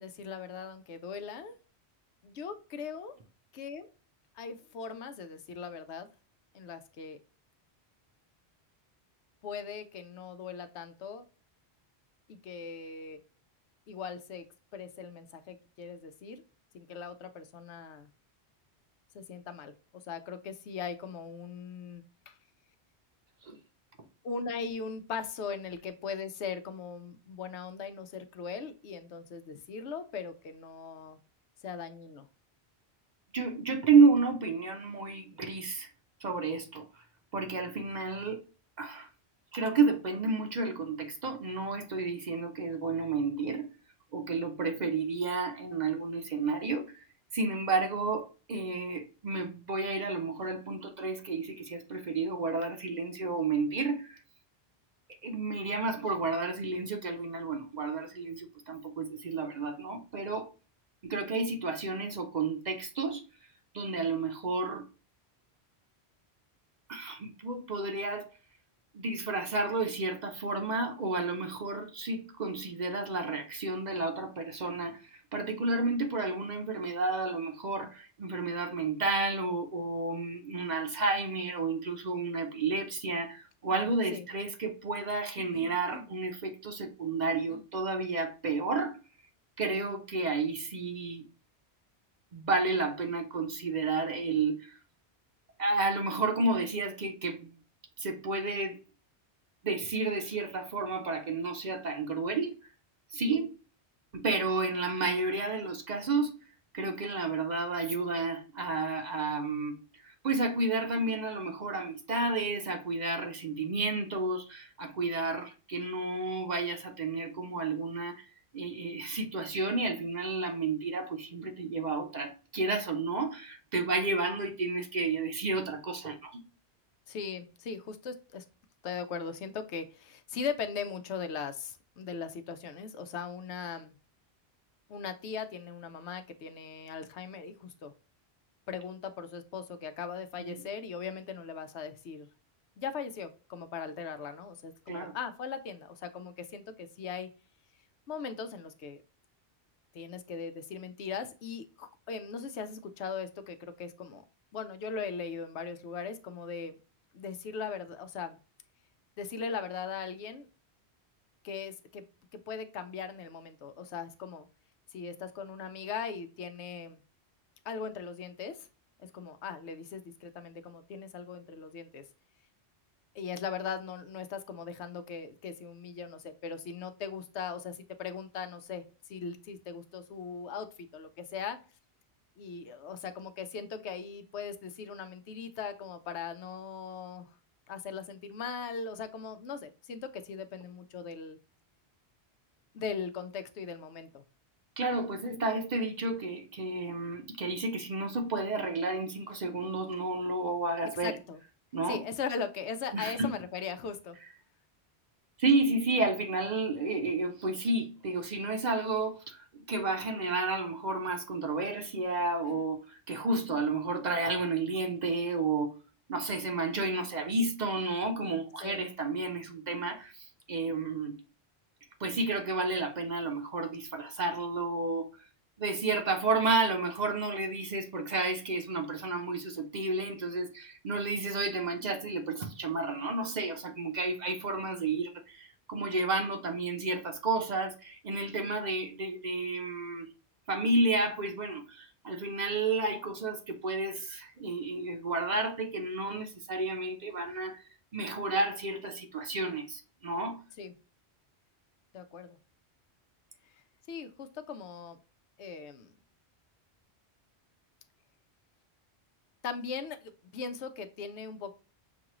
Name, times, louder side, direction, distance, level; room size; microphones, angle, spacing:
voice 1, 0.0-1.6 2.2-3.2 3.5-3.9 4.3-6.1 6.5-7.2 9.4-11.2 12.3-13.2 13.9-14.5 14.7-16.4 16.7-18.1 19.1-19.7 20.1-22.4 24.2-31.2 31.6-32.3 83.6-84.3 85.4-86.1 87.5-87.6 127.1-128.5 128.8-133.9 134.9-137.9 138.7-142.3 142.8-147.3 148.1-149.0 149.9-154.2 154.5-156.8 157.1-158.4 159.2-160.5 161.4-162.0 162.3-164.5 164.9-167.0 167.6-168.6 169.0-172.0 173.1-181.6 182.4-187.3 187.7-191.4 192.7-194.2 201.0-201.4 201.9-204.2 212.5-212.6 213.5-213.6 218.6-218.8 250.6-250.7 251.9-252.4 253.9-255.0 255.4-255.9 259.4-261.5, left 6 dB, 85° left, 0.9 m, -39 dB
voice 2, 33.3-35.9 36.2-36.8 37.3-38.4 38.8-39.1 39.5-43.6 44.1-47.0 47.3-54.2 55.2-60.5 61.0-63.2 63.7-64.8 66.9-68.3 68.9-75.0 75.3-89.0 89.6-91.2 92.3-94.8 95.6-97.5 98.0-98.8 99.6-102.5 103.1-103.5 104.1-106.3 106.7-109.7 110.0-118.3 118.5-126.4 140.4-140.6 144.9-145.1 194.8-201.1 201.7-202.0 202.9-203.3 205.4-215.7 216.1-221.2 222.0-225.1 225.6-240.1 240.5-247.6 247.9-250.4, right 3 dB, 45° right, 0.7 m, -31 dB
6.0 x 2.5 x 2.9 m
omnidirectional pair, 1.1 m